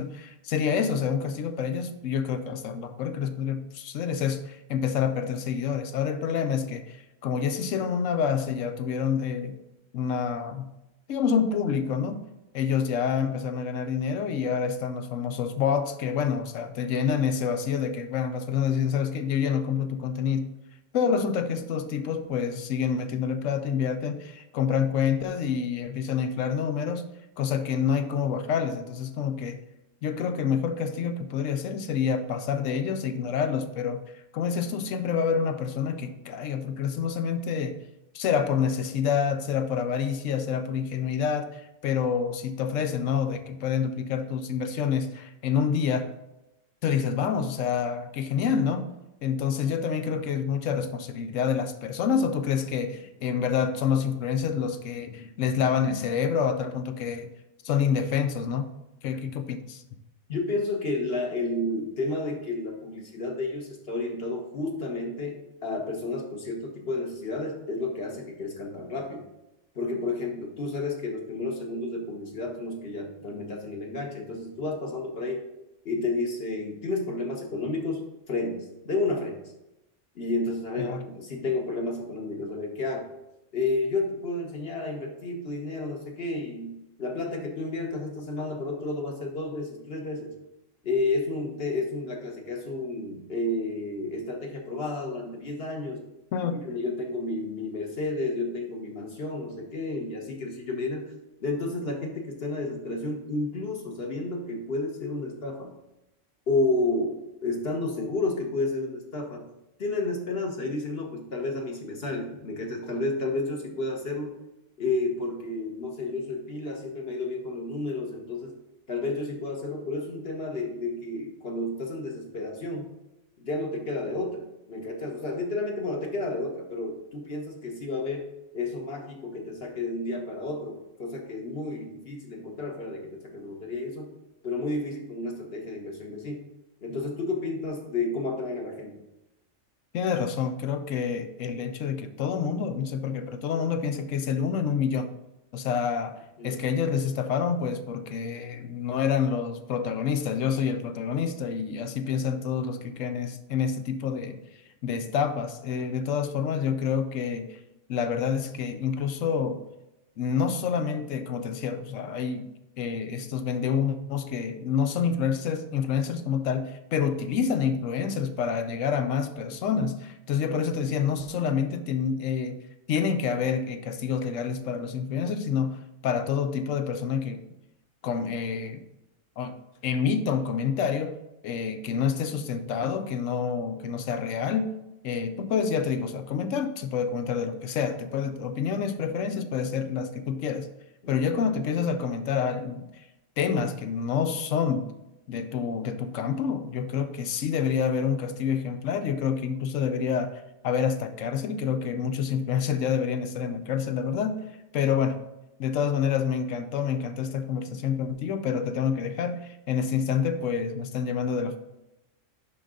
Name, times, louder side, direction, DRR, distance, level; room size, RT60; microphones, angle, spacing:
voice 1, 0.0-9.5 9.9-10.7 11.1-12.2 12.5-20.5 20.9-27.1 27.4-29.6 30.0-34.0 34.3-37.8 38.1-46.1 46.8-48.9 49.2-57.3 57.6-58.7 59.0-59.8 80.8-81.0 96.3-96.6 139.9-145.1 145.5-154.4 154.8-157.6 157.9-159.6 160.2-162.5 162.8-172.6 172.9-177.4 178.0-178.8 179.4-179.5 179.8-181.2 181.4-184.7 185.0-190.7 191.1-193.0 193.4-194.9 195.3-204.4 204.7-205.2 205.6-211.6, left 7 dB, 85° left, 9 dB, 1.0 m, -27 dB
voice 2, 60.3-69.2 69.7-75.4 75.8-79.4 80.1-83.1 83.5-90.3 90.8-96.0 96.6-101.1 101.4-105.7 106.5-109.5 109.8-114.4 114.8-118.5 118.9-122.9 123.4-128.3 128.5-134.2 134.4-136.5 136.8-138.9 146.4-146.6 191.0-191.2, left 2 dB, 50° left, 2 dB, 1.4 m, -31 dB
10.5 x 3.9 x 3.8 m, 0.92 s
omnidirectional pair, 1.3 m